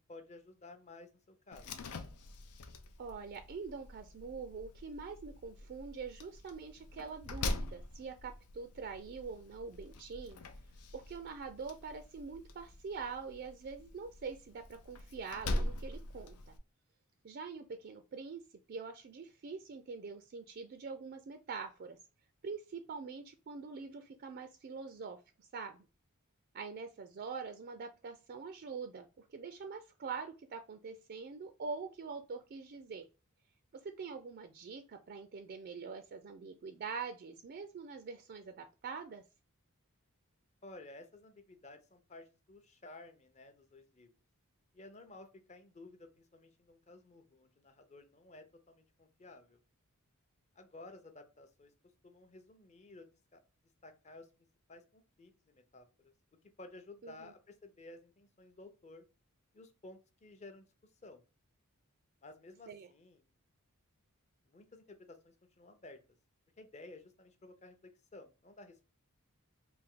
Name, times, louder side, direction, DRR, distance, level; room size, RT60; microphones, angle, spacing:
voice 1, 0.0-1.7 40.6-44.1 44.7-49.6 50.5-51.7 52.0-53.4 53.8-56.1 56.6-59.0 59.5-60.7 61.0-61.2 62.2-63.3 64.5-66.0 66.6-68.8, left 2 dB, 30° left, 7 dB, 0.6 m, -54 dB
Slam, 1.5-16.6, left 2 dB, 90° left, 0.6 m, -43 dB
voice 2, 3.0-10.4 10.9-16.5 17.2-18.4 18.7-22.0 22.4-25.9 26.5-33.1 33.8-39.2 57.0-57.1 62.7-62.9, right 5 dB, 45° right, 8 dB, 0.4 m, -44 dB
3.4 x 2.6 x 3.7 m, 0.32 s
head